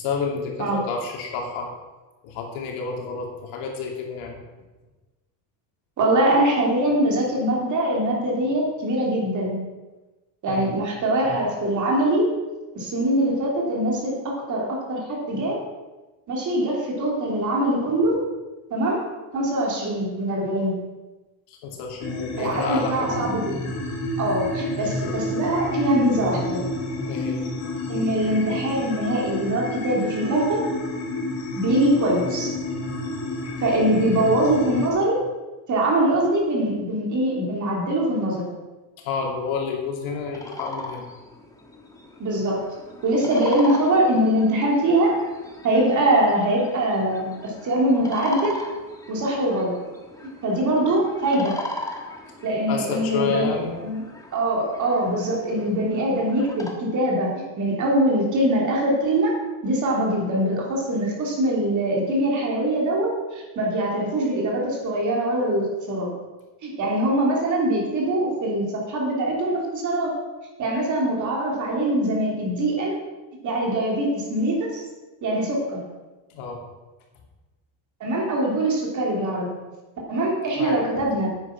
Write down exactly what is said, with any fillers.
بسبب البتاع ما تعرفش تشرحها وحاطين إجابات غلط وحاجات زي كده يعني. والله انا حاليا بذاكر ماده، الماده دي كبيره جدا، يعني مم. محتواها في العملي السنين اللي فاتت الناس الاكتر اكتر حد جاب، ماشي، جاب في توتال العملي كله تمام خمسة وعشرين من أربعين. خمسة وعشرين من أربعين ده العملي أعلى بتاعها حاجة. صعب جدا. اه، بس بس بقى فيها ميزه واحده، إيه هي؟ ان الامتحان النهائي اللي هو الكتابي في الماده بيجي كويس، فاللي بيبوظه من النظري في العملي قصدي بن, بن ايه بنعدله في النظري. اه، اللي هو اللي يبوظ هنا يتحول هنا. بالظبط. ولسه جاي لنا خبر ان الامتحان فيها هيبقى هيبقى اختياري متعدد وصح وغلط، فدي برضو فايدة، لان أسهل ان شوية البني يعني. اه اه بالظبط، ان البني ادم يكتب كتابة من اول كلمة لاخر كلمة دي صعبة جدا، بالاخص ان في قسم ال- الكيمياء الحيوية دوت ما بيعترفوش بالاجابات الصغيرة ولا الاختصارات. يعني هم مثلا بيكتبوا في الصفحات بتاعتهم اختصارات، يعني مثلا متعارف عليه من زمان الدي ام يعني دايابيتس ميليتس، يعني سكر، اه. تمام، او البول السكري بالعربي. تمام، احنا لو أيوة. كتبنا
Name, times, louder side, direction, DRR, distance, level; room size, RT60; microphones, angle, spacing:
voice 1, 0.0-1.7 2.2-4.4 10.5-10.7 21.5-23.2 27.1-27.4 39.0-41.1 52.7-53.7 76.3-76.6 80.6-80.8, left 5 dB, 85° left, 0 dB, 2.9 m, -29 dB
voice 2, 6.0-9.6 10.4-12.3 12.7-15.6 16.3-18.2 18.7-19.0 19.3-20.7 22.4-23.6 24.2-26.6 27.9-30.6 31.5-32.5 33.6-35.2 35.7-38.5 42.2-42.7 43.0-45.1 45.6-48.6 49.1-49.8 50.2-51.6 52.4-53.6 53.8-54.0 54.3-59.4 59.6-66.1 66.6-70.1 70.6-73.0 73.4-74.8 75.2-75.8 78.0-79.5 80.1-81.3, right 1 dB, 40° right, -2 dB, 3.2 m, -23 dB
sound 1, 22.0-34.9, left 1 dB, 35° left, 1.9 m, -30 dB
sound 2, 40.3-56.7, left 1 dB, 5° left, 1.3 m, -39 dB
9.4 x 8.9 x 6.1 m, 1.2 s
cardioid pair, 165°, 47 cm